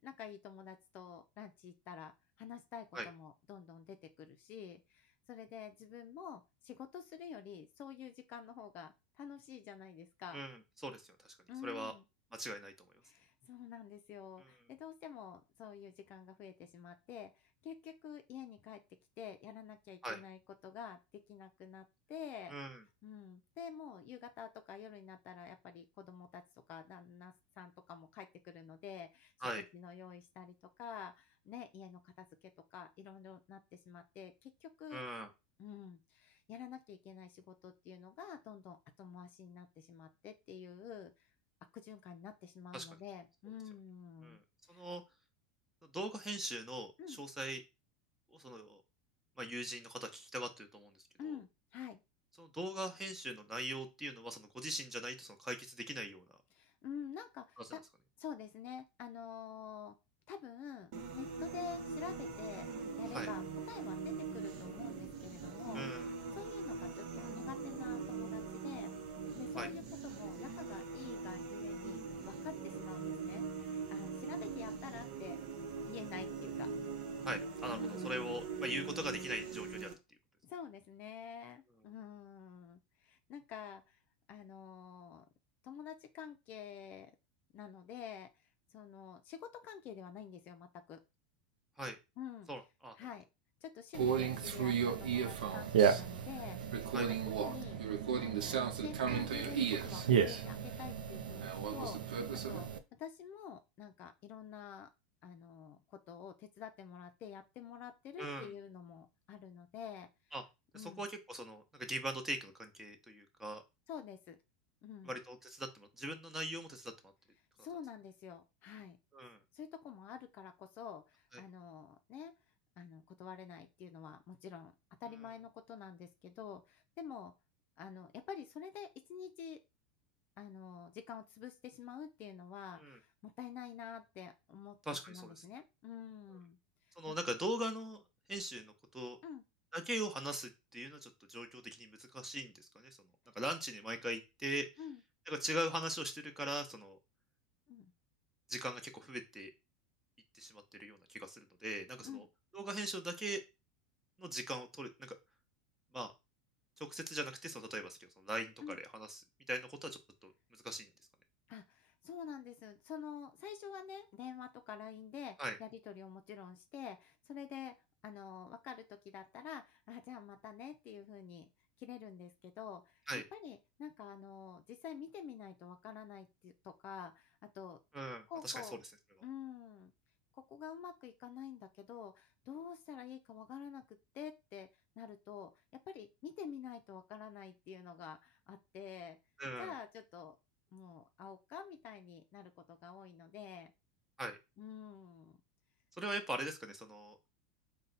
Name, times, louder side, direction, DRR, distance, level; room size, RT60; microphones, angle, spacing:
voice 1, 0.0-10.4 11.5-12.0 13.0-18.8 19.2-21.0 21.3-22.5 23.0-35.0 35.6-41.1 41.7-44.4 44.7-44.8 47.0-47.2 51.2-52.0 56.5-57.8 58.2-60.0 60.3-65.9 66.3-68.9 69.3-75.4 75.9-76.7 77.7-78.1 80.4-84.0 84.3-85.3 85.6-87.1 87.5-88.3 88.7-91.0 92.2-92.5 92.9-93.2 93.6-97.0 97.4-97.8 98.2-104.9 105.2-110.1 110.7-111.1 113.9-114.4 114.8-115.1 117.6-119.0 119.5-122.3 122.8-124.7 125.0-127.3 127.8-129.6 130.4-134.8 135.1-136.6 136.9-137.2 139.2-139.4 144.8-145.0 147.7-147.9 152.0-152.3 158.6-158.8 161.5-171.5 171.8-177.8 178.3-178.8 179.2-179.9 180.3-184.7 185.0-185.5 185.9-189.2 189.6-190.4 190.7-193.7 194.6-195.4, left 8 dB, 45° left, 8 dB, 0.5 m, -49 dB
voice 2, 10.3-11.3 11.6-11.9 12.3-12.9 20.0-20.2 22.5-22.8 29.4-29.6 34.9-35.3 42.7-42.8 44.2-44.4 44.7-45.0 45.8-47.6 48.3-48.8 49.4-51.0 51.2-51.4 52.4-56.3 57.6-57.7 63.1-63.3 65.7-66.1 69.6-69.7 77.2-80.0 91.8-92.0 92.5-92.9 96.9-97.1 108.2-108.5 110.3-110.4 110.7-113.6 115.1-117.1 119.1-119.4 121.3-121.4 132.8-133.0 134.9-135.3 137.0-138.0 138.3-139.2 139.7-143.0 143.3-144.7 145.3-147.0 148.5-149.5 150.3-152.2 152.5-153.4 154.2-155.2 155.9-156.1 156.8-159.2 159.5-160.9 165.4-165.6 173.1-173.2 177.9-178.5 189.4-189.7 194.2-194.4 196.0-197.2, equal, 10° right, 6 dB, 0.8 m, -41 dB
sound 1, 60.9-79.9, right 5 dB, 65° right, 0.8 m, -42 dB
Conversation, 93.9-102.8, right 7 dB, 90° right, 0.5 m, -34 dB
4.0 x 2.2 x 4.0 m, 0.26 s
hypercardioid pair, 110°, 4 cm